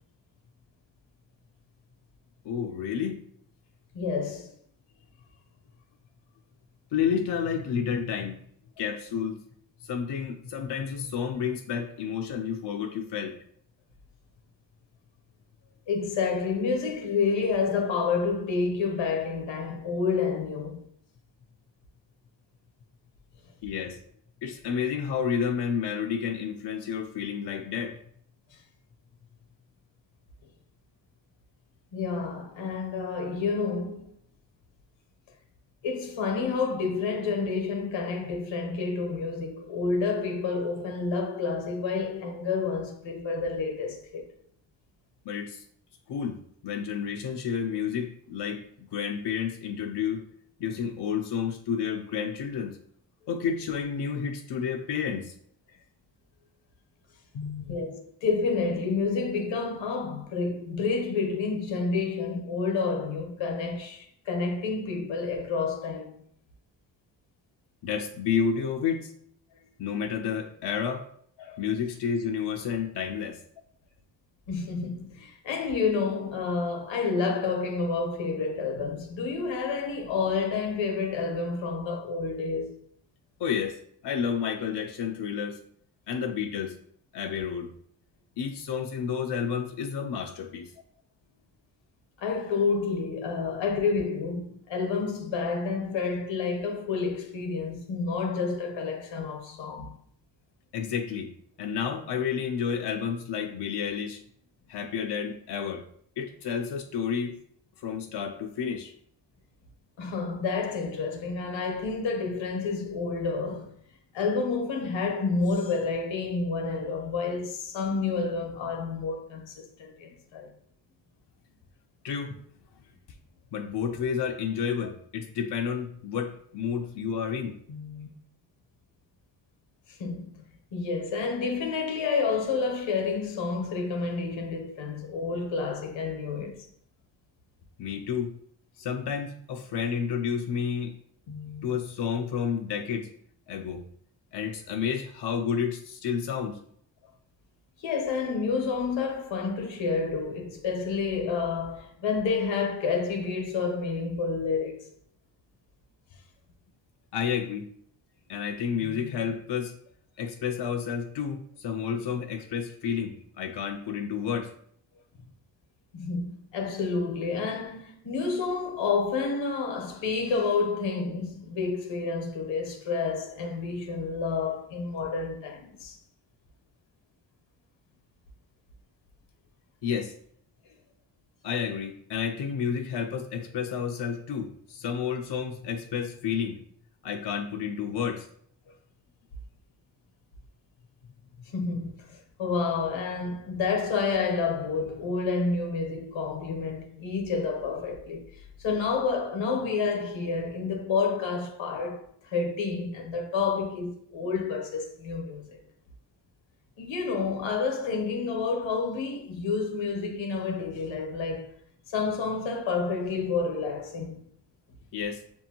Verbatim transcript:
Oh, really? Yes. Playlists are like little time capsules. Something sometimes a song brings back emotion you forgot you felt. Exactly. Music really has the power to take you back in time, old and new. Yes, it's amazing how rhythm and melody can influence your feeling like that. Yeah, and uh, you know, it's funny how different generation connect differently to music. Older people often love classic while younger ones prefer the latest hit. But it's cool when generations share music like grandparents introducing old songs to their grandchildren or kids showing new hits to their parents. Yes, definitely. Music become a bri- bridge between generation, old or new, connect, connecting people across time. That's the beauty of it. No matter the era, music stays universal and timeless. And you know, uh, I love talking about favorite albums. Do you have any all-time favorite album from the old days? Oh yes, I love Michael Jackson thrillers and the Beatles, Abbey Road. Each song in those albums is a masterpiece. I totally uh, agree with you. Albums back then felt like a full experience, not just a collection of songs. Exactly. And now I really enjoy albums like Billie Eilish, Happier Than Ever. It tells a story from start to finish. That's interesting, and I think the difference is older. Album often had more variety in one album, while some new album are more consistent in style. True, but both ways are enjoyable. It's depend on what mood you are in. Yes, and definitely I also love sharing songs recommendation with friends, old classic and new hits. Me too. Sometimes a friend introduced me to a song from decades ago, and it's amazed how good it still sounds. Yes, and new songs are fun to share too, especially uh, when they have catchy beats or meaningful lyrics. I agree, and I think music helps us express ourselves too. Some old songs express feeling I can't put into words. Absolutely, and new songs often uh, speak about things we experience today: stress, ambition, love in modern times. Yes, I agree, and I think music helps us express ourselves too. Some old songs express feeling I can't put into words. Wow, and that's why I love both old and new music complement each other perfectly. So now, uh, now we are here in the podcast part thirteen, and the topic is old versus new music. You know, I was thinking about how we use music in our daily life. Like some songs are perfectly for relaxing. Yes,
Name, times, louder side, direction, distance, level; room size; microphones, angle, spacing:
voice 1, 2.4-3.2 6.9-8.4 8.8-9.4 9.8-13.4 23.6-24.0 24.4-28.0 45.3-45.6 46.1-50.2 50.6-52.8 53.3-55.3 57.3-57.8 67.8-69.1 69.8-71.1 71.6-73.4 83.4-85.6 86.1-86.8 87.1-87.7 88.4-90.7 100.7-101.3 101.6-104.2 104.7-105.8 106.2-107.4 107.8-108.9 122.0-122.3 123.5-128.1 137.8-138.4 138.8-141.0 141.3-143.1 143.5-143.8 144.3-146.6 157.1-157.7 158.3-159.7 160.2-164.5 179.8-180.1 181.4-186.6 187.0-188.3 214.9-215.2, left 7 dB, 65° left, 0.6 m, -30 dB
voice 2, 3.9-4.5 15.9-20.9 28.5-28.6 31.9-34.1 35.8-44.3 57.7-66.2 71.4-71.6 74.5-82.7 92.2-99.9 110.0-113.7 114.1-120.5 129.9-130.4 130.7-136.7 147.8-154.9 165.9-176.0 191.5-205.6 206.8-211.5 211.9-214.2, left 4 dB, 85° left, 1.0 m, -29 dB
6.8 x 2.7 x 2.8 m
cardioid pair, 55°, 44 cm